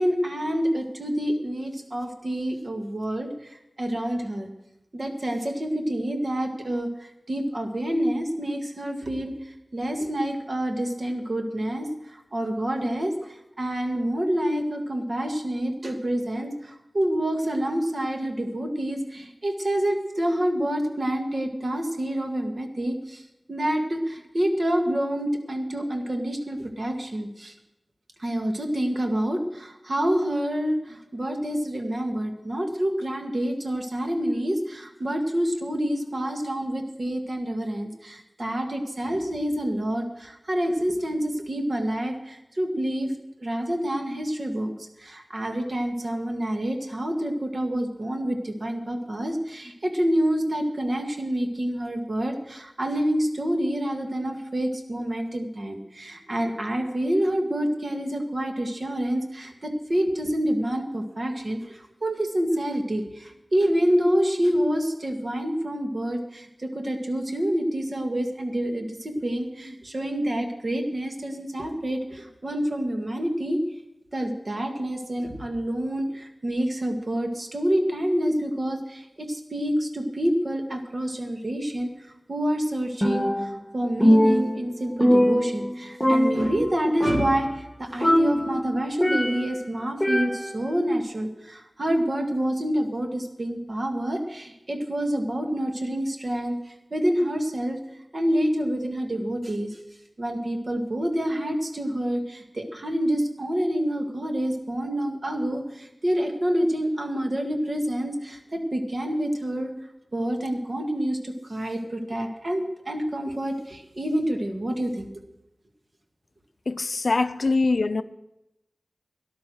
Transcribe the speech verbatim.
and uh, to the needs of the uh, world around her. That sensitivity, that uh, deep awareness makes her feel less like a distant goodness or goddess and more like a compassionate presence who walks alongside her devotees. It's as if the, her birth planted the seed of empathy that later bloomed into unconditional protection. I also think about how her birth is remembered, not through grand dates or ceremonies, but through stories passed down with faith and reverence. That itself says a lot. Her existence is kept alive through belief rather than history books. Every time someone narrates how Trikuta was born with divine purpose, it renews that connection, making her birth a living story rather than a fixed moment in time. And I feel her birth carries a quiet assurance that fate doesn't demand perfection, only sincerity. Even though she was divine from birth, Trikuta chose humility, service, and di- discipline, showing that greatness doesn't separate one from humanity. That, that lesson alone makes her birth story timeless because it speaks to people across generation who are searching for meaning in simple devotion. And maybe that is why the idea of Mata Vaishno Devi as Ma feels so natural. Her birth wasn't about displaying power, it was about nurturing strength within herself and later within her devotees. When people bow their heads to her, they aren't just honoring a goddess born long ago, they're acknowledging a motherly presence that began with her birth and continues to guide, protect, and, and comfort even today. What do you think? Exactly, you know.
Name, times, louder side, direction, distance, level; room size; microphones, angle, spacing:
voice 1, 0.0-4.5 4.9-23.2 23.5-27.5 28.2-43.1 43.4-73.6 74.1-97.8 98.1-99.8 100.2-109.7 110.1-115.1, equal, 60° right, 2.0 m, -27 dB
Percussion, 83.0-83.7 84.0-85.8 86.0-86.7 87.0-87.5 88.0-89.6 90.0-90.7, equal, 10° left, 2.0 m, -22 dB
voice 2, 116.7-118.0, left 3 dB, 80° left, 0.4 m, -23 dB
13.0 x 11.0 x 6.4 m
wide cardioid pair, 45°, 0 cm